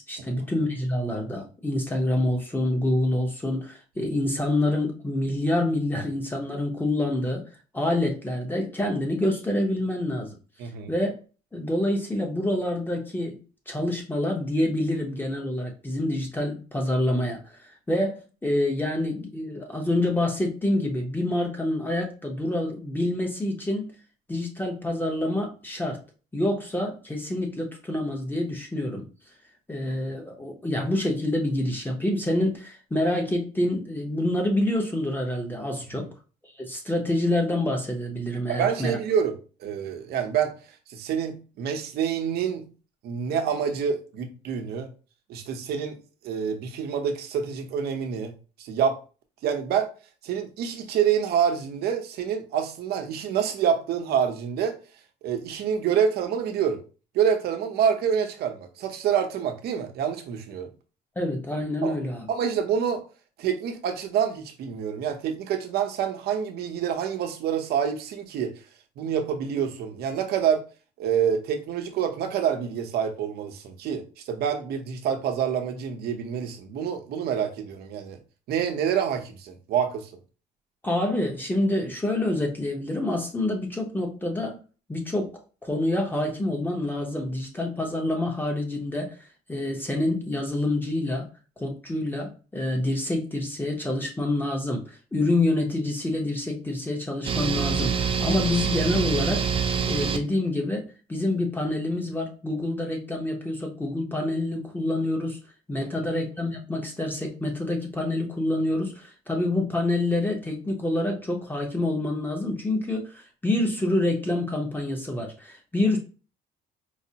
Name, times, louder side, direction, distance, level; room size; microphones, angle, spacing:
voice 1, 0.0-7.4 7.7-10.4 10.9-11.2 11.5-13.4 13.7-17.4 17.9-23.9 24.3-26.0 26.3-29.0 29.7-36.1 36.4-39.0 61.2-62.3 80.8-84.6 84.9-89.1 89.5-91.3 91.6-99.5 99.9-105.4 105.7-116.0, left 1 dB, 10° left, 0.8 m, -27 dB
voice 2, 10.6-10.9 35.9-36.0 38.5-40.6 40.9-42.7 43.0-44.9 45.3-46.0 46.2-49.0 49.4-49.9 50.2-54.8 55.2-56.8 57.1-60.7 61.8-62.0 62.3-63.0 63.4-68.5 69.0-70.6 71.0-78.2 78.5-80.1 105.8-105.9, right 8 dB, 70° right, 0.8 m, -27 dB
sound 1, 97.3-100.2, right 6 dB, 30° right, 0.5 m, -25 dB
4.7 x 2.1 x 2.8 m
cardioid pair, 110°, 17 cm